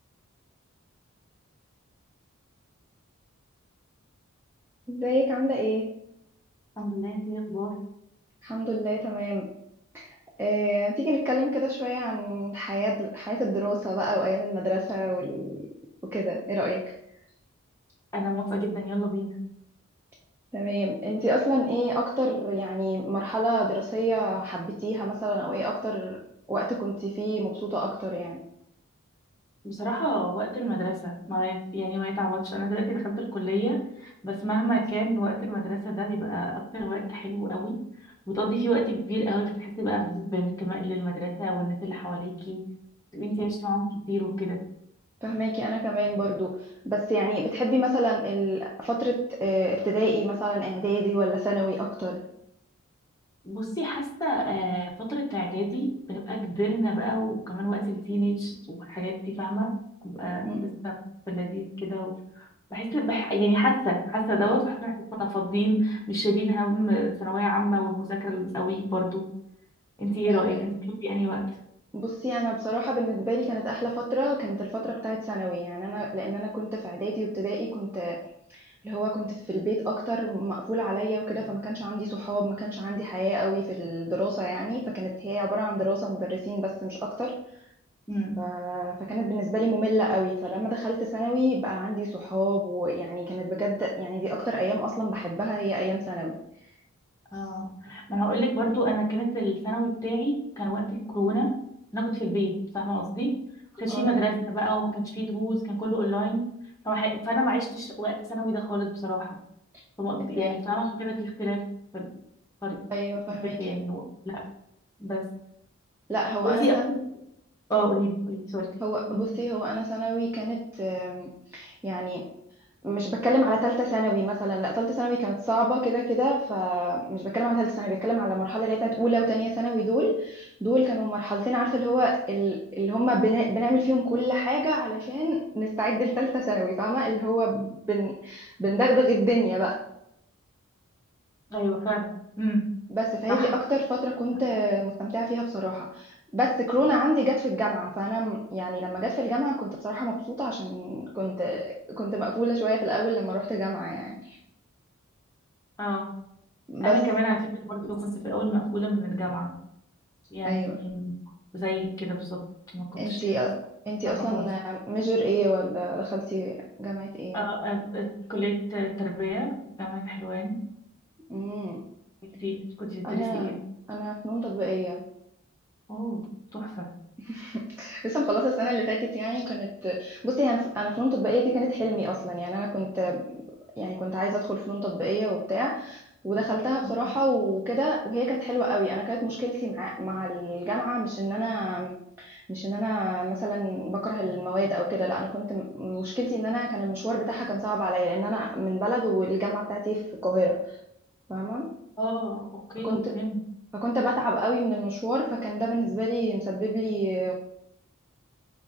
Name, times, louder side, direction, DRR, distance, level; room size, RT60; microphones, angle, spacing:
voice 1, 4.9-5.9 8.4-9.5 9.9-15.7 16.1-16.8 20.5-26.2 26.5-28.4 45.2-52.2 60.4-60.6 70.3-70.4 71.9-78.2 78.5-87.3 88.4-96.4 103.9-104.1 110.4-110.5 112.9-113.7 116.1-116.9 118.8-122.2 122.8-139.8 142.9-154.4 156.7-157.0 160.4-160.8 163.0-163.5 163.9-167.4 171.3-171.8 173.0-173.5 173.9-175.0 177.3-183.4 183.8-200.8 201.3-201.7 202.8-203.1 203.7-207.3, right 1 dB, 10° right, -3 dB, 0.3 m, -27 dB
voice 2, 6.8-7.8 18.1-19.4 29.6-37.8 38.3-42.6 43.1-44.6 53.4-59.7 60.0-60.9 61.3-62.4 62.7-64.9 65.2-69.2 70.0-71.4 88.1-88.4 97.3-101.5 101.9-103.3 103.8-106.4 106.8-109.4 110.0-111.6 111.9-112.1 112.6-112.8 113.4-114.5 115.0-115.3 116.4-117.0 117.7-118.7 119.1-119.2 141.5-142.6 143.3-143.5 155.8-156.1 156.8-157.4 157.7-159.6 160.3-161.1 161.5-162.4 162.7-163.4 164.1-164.5 167.3-169.5 169.8-170.6 172.3-173.6 175.9-176.2 176.5-176.9 186.8-186.9 202.0-203.4, equal, 15° left, -3 dB, 0.8 m, -28 dB
5.3 x 2.4 x 2.5 m, 0.75 s
head